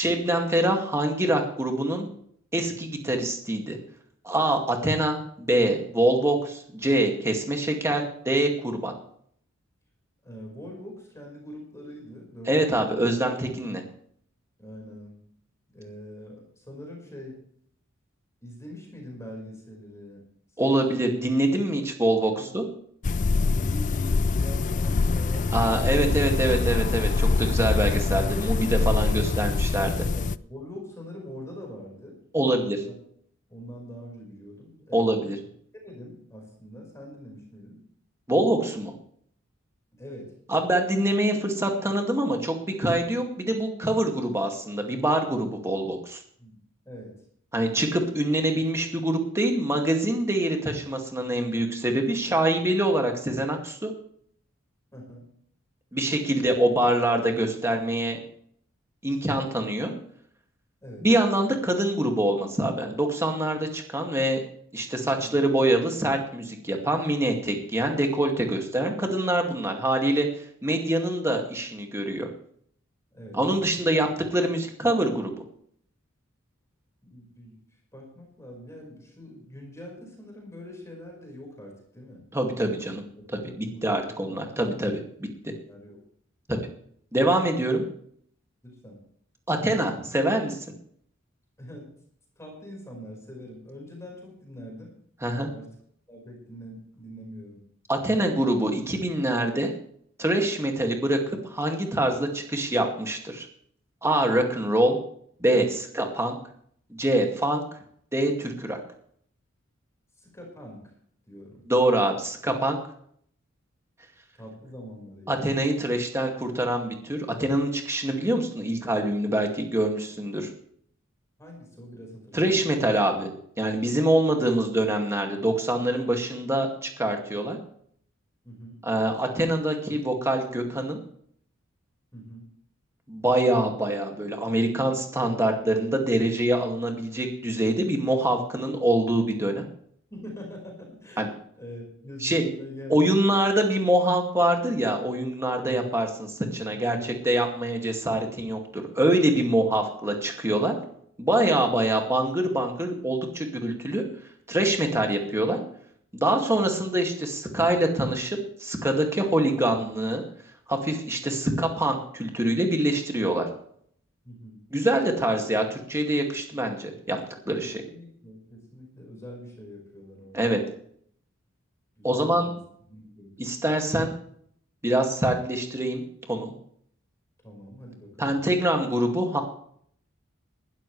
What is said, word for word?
Şebnem Ferah hangi rock grubunun eski gitaristiydi? A. Athena, B. Volvox, C. Kesme Şeker, D. Kurban. Ee, Volvox kendi gruplarıydı. Böyle Evet abi, Özlem Tekin'le. Aynen. Ee, sanırım şey izlemiş miydin belgeselleri? Olabilir. Dinledin mi hiç Volvox'u? Aa, evet evet evet evet evet, çok da güzel belgeseldi. Mubi'de falan göstermişlerdi. Volvox sanırım orada da vardı. Olabilir. Ondan daha önce biliyordum. Ee, Olabilir. Demedim aslında. Sen dinlemiş miydin? Volvox'u mu? Evet. Abi ben dinlemeye fırsat tanıdım ama çok bir kaydı yok. Bir de bu cover grubu aslında. Bir bar grubu Volvox. Evet. Hani çıkıp ünlenebilmiş bir grup değil. Magazin değeri taşımasının en büyük sebebi şaibeli olarak Sezen Aksu bir şekilde o barlarda göstermeye imkan tanıyor. Evet. Bir yandan da kadın grubu olması abi. doksanlarda çıkan ve işte saçları boyalı, sert müzik yapan, mini etek giyen, dekolte gösteren kadınlar bunlar. Haliyle medyanın da işini görüyor. Evet. Onun dışında yaptıkları müzik cover grubu. Bakmak lazım. Yani şu güncelde sanırım böyle şeyler de yok artık, değil mi? Tabii tabii canım. Tabii bitti artık onlar. Tabii tabii bitti. Yani yok. Tabii. Devam ediyorum. Lütfen. Athena sever misin? Tatlı insanlar, severim. Önceden çok dinlerdim. Hı hı. Artık pek dinle, dinlemiyorum. Athena grubu iki binlerde thrash metali bırakıp hangi tarzda çıkış yapmıştır? A. Rock and roll, B. Ska punk, C. Funk, D. Türkü rock. Ska punk diyorum. Doğru abi, ska punk. Tatlı zamanları. Athena'yı thrash'ten kurtaran bir tür. Athena'nın çıkışını biliyor musun? İlk albümünü belki görmüşsündür. Hangisi o, biraz hatırlıyorum. Thrash metal abi. Yani bizim olmadığımız dönemlerde doksanların başında çıkartıyorlar. Hı hı. Athena'daki vokal Gökhan'ın baya baya böyle Amerikan standartlarında dereceye alınabilecek düzeyde bir Mohawk'ının olduğu bir dönem. Yani şey, oyunlarda bir Mohawk vardır ya, oyunlarda yaparsın saçına, gerçekte yapmaya cesaretin yoktur. Öyle bir Mohawk'la çıkıyorlar. Baya baya bangır bangır, oldukça gürültülü thrash metal yapıyorlar. Daha sonrasında işte ska ile tanışıp ska'daki holiganlığı hafif işte ska punk kültürüyle birleştiriyorlar. Hı hı. Güzel de tarz ya. Türkçe'ye de yakıştı bence yaptıkları şey. Kesinlikle özel bir şey yapıyorlar. Evet. O zaman istersen biraz sertleştireyim tonu. Tamam, hadi bakalım. Pentagram grubu ha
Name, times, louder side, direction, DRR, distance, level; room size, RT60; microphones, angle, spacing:
voice 1, 0.0-2.1 2.5-3.8 4.2-8.9 12.5-13.8 20.6-22.6 25.5-30.0 32.3-32.8 34.9-35.4 38.3-38.9 40.5-46.2 47.5-53.9 55.9-58.2 59.0-59.9 61.0-64.4 64.7-70.3 70.6-72.3 73.3-75.3 82.3-83.0 83.3-83.4 83.8-85.3 86.5-86.7 87.1-87.8 89.5-90.6 95.2-95.5 97.9-99.7 100.2-103.5 104.0-105.0 105.4-106.4 106.9-107.6 108.1-108.8 111.7-112.8 115.3-120.5 122.3-123.3 123.6-127.6 128.9-131.0 133.1-139.7 141.2-141.3 142.2-142.4 142.9-150.8 151.2-154.0 154.5-155.6 156.1-160.2 160.7-163.5 164.7-167.2 167.5-167.7 170.3-170.6 172.0-172.5 173.4-174.1 174.8-176.0 176.3-176.5 178.2-179.4, right 1 dB, 15° right, 3 dB, 2.3 m, -25 dB
voice 2, 10.2-13.1 14.6-15.3 15.7-17.4 18.4-20.2 22.3-22.6 23.3-26.2 30.1-32.9 33.5-35.3 35.8-37.8 40.0-40.3 46.4-46.6 46.9-47.1 54.9-55.3 60.8-61.1 65.1-65.4 73.1-73.8 77.0-77.6 77.9-82.2 83.4-84.5 85.7-86.0 88.6-89.0 91.6-91.9 92.4-94.9 95.5-95.7 96.1-97.6 110.2-110.9 111.3-111.6 114.4-115.5 121.4-123.0 128.4-128.8 132.1-132.5 140.1-141.3 141.6-143.2 145.6-145.9 146.5-147.1 156.5-156.8 164.2-164.6 167.6-170.6 172.0-172.6 172.9-173.3 177.4-178.4, equal, 15° left, 0 dB, 5.1 m, -43 dB
sound 1, 23.0-30.4, left 4 dB, 40° left, 0.4 m, -24 dB
19.5 x 13.0 x 3.3 m, 0.63 s
head